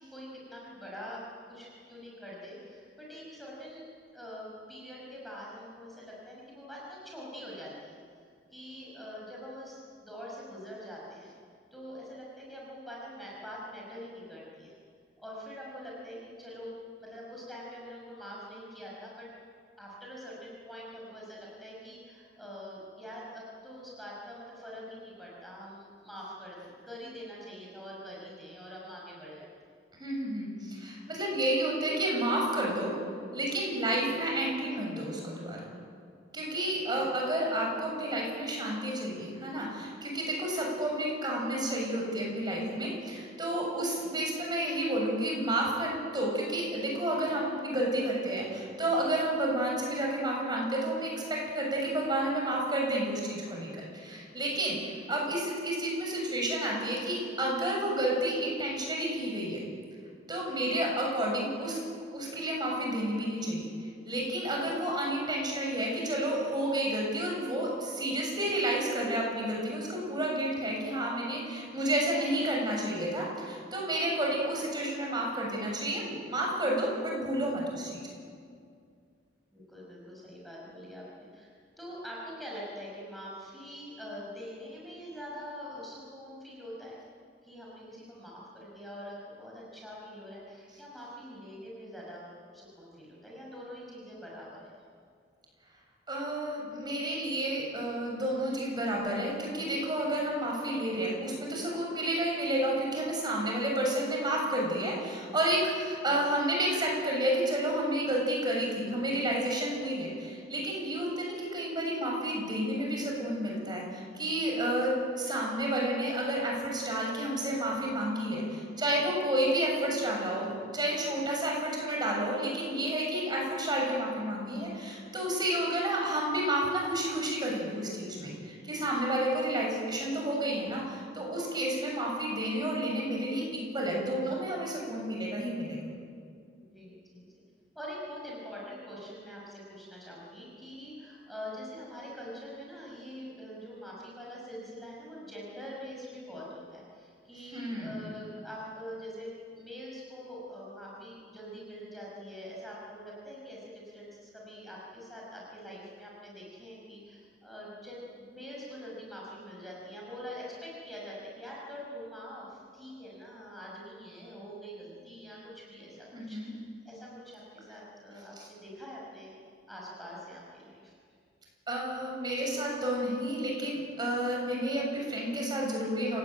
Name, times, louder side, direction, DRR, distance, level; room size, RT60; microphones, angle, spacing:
voice 1, 0.1-1.2 1.5-3.8 4.1-8.0 8.5-11.3 11.7-14.8 15.2-19.3 19.8-29.5 37.0-37.2 40.7-40.8 44.0-44.1 60.6-60.8 79.5-81.5 81.8-87.0 87.4-92.2 92.5-94.8 106.1-106.2 136.6-137.4 137.7-169.3 169.7-170.9, equal, ahead, -5 dB, 5.7 m, -44 dB
voice 2, 30.0-32.9 33.3-35.7 36.3-59.6 60.3-61.8 62.1-63.7 64.1-78.0 96.1-135.8 147.5-147.9 166.1-166.5 168.4-168.5 171.7-176.2, right 1 dB, 25° right, -1 dB, 7.2 m, -31 dB
29.5 x 18.5 x 9.2 m, 2.2 s
head